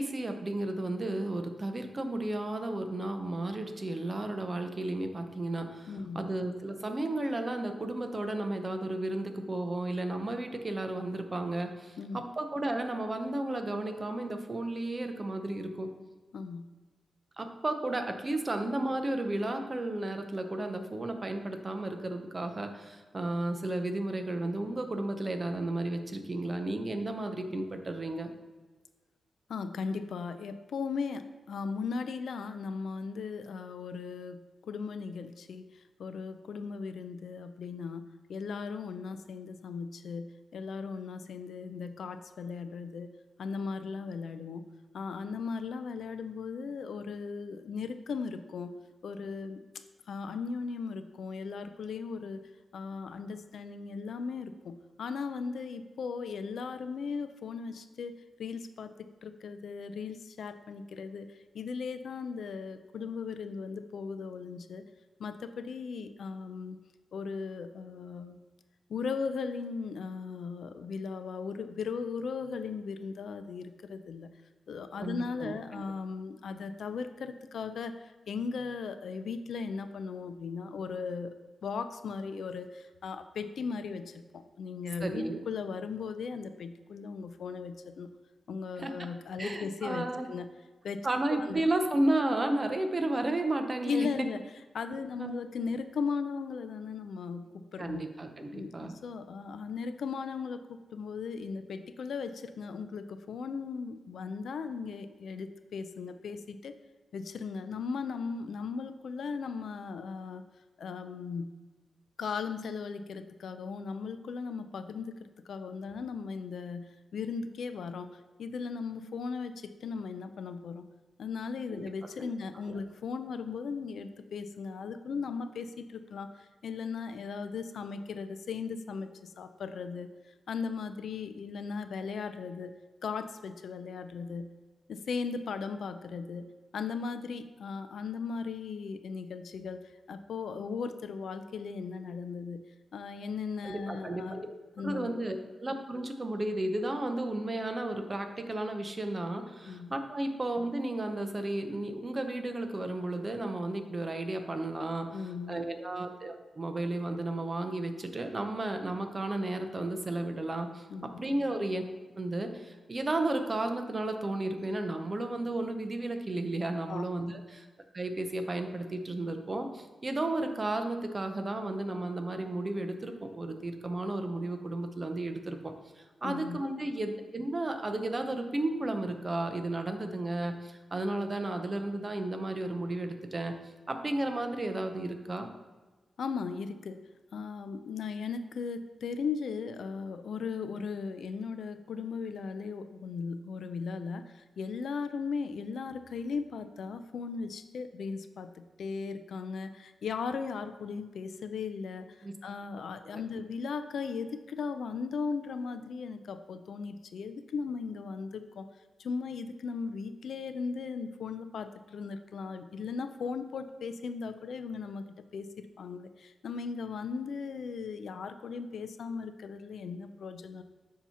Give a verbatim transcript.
C அப்படிங்கிறது வந்து ஒரு தவிர்க்க முடியாத ஒண்ணா மாறிடுச்சு எல்லாரோட வாழ்க்கையிலயுமே பார்த்தீங்கன்னா. ம். அது சில சமயங்கள்லலாம் அந்த குடும்பத்தோட நம்ம ஏதாவது ஒரு விருந்துக்கு போவோம். இல்ல நம்ம வீட்டுக்கு எல்லாரும் வந்திருப்பாங்க. ம். அப்ப கூட நம்ம வந்தவங்கள கவனிக்காம இந்த ஃபோன்லயே இருக்க மாதிரி இருக்கும். ஆமா. அப்ப கூட அட்லீஸ்ட் அந்த மாதிரி ஒரு விழாக்கள் நேரத்துல கூட அந்த ஃபோன பயன்படுத்தாம இருக்கிறதுக்காக, அ சில விதிமுறைகள் வந்து உங்க குடும்பத்துல ஏதாவது அந்த மாரி வச்சிருக்கீங்களா? நீங்க எந்த மாதிரி பின்பற்றுறீங்க? ஆ கண்டிப்பா. எப்பவுமே அ முன்னாடிலாம் நம்ம வந்து அ ஒரு குடும்ப நிகழ்ச்சி, ஒரு குடும்ப விருந்து அப்டின்னா, எல்லாரும் ஒண்ணா சேர்ந்து சமைச்சு, எல்லாரும் ஒண்ணா சேர்ந்து இந்த கார்ட்ஸ் விளையாடுறது, அந்த மாரிலாம் விளையாடுவோம். அ அந்த மாரிலாம் விளையாடும்போது ஒரு நெருக்கம் இருக்கும். ஒரு அ அந்யோன்யம் இருக்கும். எல்லாருக்குள்ளேயும் ஒரு அ அண்டர்ஸ்டாண்டிங் எல்லாமே இருக்கும். ஆனா வந்து இப்போ எல்லாருமே ஃபோன வச்சுட்டு ரீல்ஸ் பார்த்துக்கிட்டு இருக்கிறது, ரீல்ஸ் ஷேர் பண்ணிக்கிறது, இதிலே தான் அந்த குடும்ப விருந்து வந்து போகுதோ ஒழிஞ்சு, மத்தபடி அம் ஒரு அ உறவுகளின் அ விழாவா, ஒரு பிற உறவுகளின் விருந்தா அது இருக்கிறதில்ல. அ அதனால கண்டிப்பாங்க, கண்டிப்பா. அம் அத தவிர்க்கிறதுக்காக எங்க வீட்ல என்ன பண்ணுவோம் அப்டின்னா, ஒரு பாக்ஸ் மாரி ஒரு அ பெட்டி மாரி வச்சிருப்போம். நீங்க சரி. வீட்டுக்குள்ள வரும்போதே அந்த பெட்டிக்குள்ள உங்க ஃபோன வச்சிரணும். உங்க அலைபேசிய ஆ. வச்சுருங்க. ஆனா வச்சுட்டு அந்த இப்படியெல்லாம் சொன்னா நெறைய பேர் வரவே மாட்டாங்களே! இல்ல, இல்ல. அது நம்மளுக்கு நெருக்கமானவங்கள தானே நம்ம கூப்பிடுறோம். கண்டிப்பா, ம். கண்டிப்பா. ஸோ அ நெருக்கமானவங்கள கூப்பிடும்போது, இந்த பெட்டிக்குள்ள வச்சுருங்க. உங்களுக்கு ஃபோன் வந்தா நீங்க எடுத்து பேசுங்க. பேசிட்டு வச்சுருங்க. நம்ம நம் நம்மளுக்குள்ள நம்ம அ அம் காலம் செலவழிக்கிறதுக்காகவும், நம்மளுக்குள்ள நம்ம பகிர்ந்துக்கிறதுக்காகவும் தானே நம்ம இந்த விருந்துக்கே வரோம். இதுல நம்ம ஃபோன வச்சுக்கிட்டு நம்ம என்ன பண்ண போறோம்? அதனால இதுல கண்டிப்பா, வச்சுருங்க. கண்டிப்பாங்க. உங்களுக்கு ஃபோன் வரும்போது நீங்க எடுத்து பேசுங்க. அதுக்குள்ள நம்ம பேசிட்டு இருக்கலாம். இல்லன்னா ஏதாவது சமைக்கிறது, சேர்ந்து சமைச்சு சாப்பிடுறது, அந்த மாதிரி இல்லன்னா விளையாடுறது, கார்ட்ஸ் வச்சு விளையாடுறது, சேர்ந்து படம் பார்க்குறது, அந்த மாதிரி அ அந்த மாரி நிகழ்ச்சிகள். அப்போ ஒவ்வொருத்தர் வாழ்க்கையில என்ன நடந்தது? அ என்னென்ன கண்டிப்பா, அ கண்டிப்பா. நீங்க அந்த சொல்றது வந்து நல்லா புரிஞ்சுக்க முடியுது. இதுதான் வந்து உண்மையான ஒரு பிராக்டிகலான விஷயம் தான். ம். ஆனா, இப்போ வந்து நீங்க அந்த சரி நீ உங்க வீடுகளுக்கு வரும்பொழுது, நம்ம வந்து இப்படி ஒரு ஐடியா பண்ணலாம். அ ம். எல்லா மொபைலையும் வந்து நம்ம வாங்கி வச்சுட்டு, நம்ம நமக்கான நேரத்த வந்து செலவிடலாம். ம். அப்படிங்கிற ஒரு எண்ணம் வந்து ஏதாவது ஒரு காரணத்தினால தோணியிருக்கும். ஏன்னா, நம்மளும் வந்து ஒண்ணும் விதிவிலக்கு இல்லை இல்லையா? நம்மளும் ஆமா. வந்து கைபேசிய பயன்படுத்திட்டு இருந்திருப்போம். ஏதோ ஒரு காரணத்துக்காக தான் வந்து நம்ம அந்த மாரி முடிவு எடுத்திருப்போம். ஒரு தீர்க்கமான ஒரு முடிவு குடும்பத்தில வந்து எடுத்திருப்போம். அதுக்கு ம். வந்து எத் என்ன அதுக்கு ஏதாவது ஒரு பின்புலம் இருக்கா? இது நடந்ததுங்க. அதனால தான் நான் அதிலிருந்து தான் இந்த மாரி ஒரு முடிவு எடுத்துட்டேன். அப்படிங்கிற மாதிரி ஏதாவது இருக்கா? ஆமா இருக்கு. ஆம் நான் எனக்கு தெரிஞ்சு அ ஒரு ஒரு என்னோட குடும்ப விழாலே ஒன் ஒரு விழால எல்லாருமே எல்லார் கையிலயும் பார்த்தா ஃபோன் வச்சுட்டு ரீல்ஸ் பார்த்துக்கிட்டே இருக்காங்க. யாரும் யார் கூடயும் பேசவே இல்ல. அ அந்த விழாக்க எதுக்குடா வந்தோன்ற மாதிரி எனக்கு அப்போ தோணிருச்சு. எதுக்கு நம்ம இங்க வந்திருக்கோம்? சும்மா இதுக்கு நம்ம வீட்லயே இருந்து ஃபோன்ல பார்த்துட்டு இருந்திருக்கலாம். இல்லன்னா ஃபோன் போட்டு பேசியிருந்தா கூட இவங்க நம்மகிட்ட பேசியிருப்பாங்களே! நம்ம இங்க வந்து யார் கூடயும் பேசாம இருக்கிறதுல என்ன பிரயோஜனம்?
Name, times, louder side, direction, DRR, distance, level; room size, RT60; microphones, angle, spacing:
voice 1, 0.0-15.9 17.4-28.3 75.0-75.8 85.0-85.4 88.8-89.1 89.4-90.3 91.0-94.1 95.2-95.3 97.8-98.9 121.7-121.8 122.2-122.3 122.7-122.8 143.6-144.5 144.8-161.8 162.2-167.7 167.9-175.7 176.2-183.5 183.9-185.5 202.2-202.3 203.1-203.2, right 2 dB, 25° right, 6 dB, 0.5 m, -33 dB
voice 2, 5.9-6.3 12.0-12.2 16.3-16.7 29.5-35.7 36.0-43.1 43.4-44.7 44.9-48.7 49.0-49.6 50.1-64.8 65.2-66.8 67.1-68.4 68.9-74.3 74.7-81.3 81.6-88.1 88.5-90.5 90.8-91.6 93.8-94.4 94.7-98.0 98.5-106.8 107.1-110.4 110.8-111.5 112.2-116.9 117.1-118.1 118.4-120.9 121.2-130.1 130.5-132.7 133.0-134.5 134.9-136.5 136.7-139.8 140.1-142.6 142.9-144.4 144.8-145.2 149.7-149.9 155.1-155.6 160.9-161.2 166.9-167.1 176.2-176.6 186.2-187.0 187.3-202.2 202.4-208.7 209.0-215.0 215.3-220.6, left 5 dB, 80° left, 10 dB, 0.3 m, -37 dB
7.1 x 2.8 x 5.6 m, 1.3 s
wide cardioid pair, 150°, 0 cm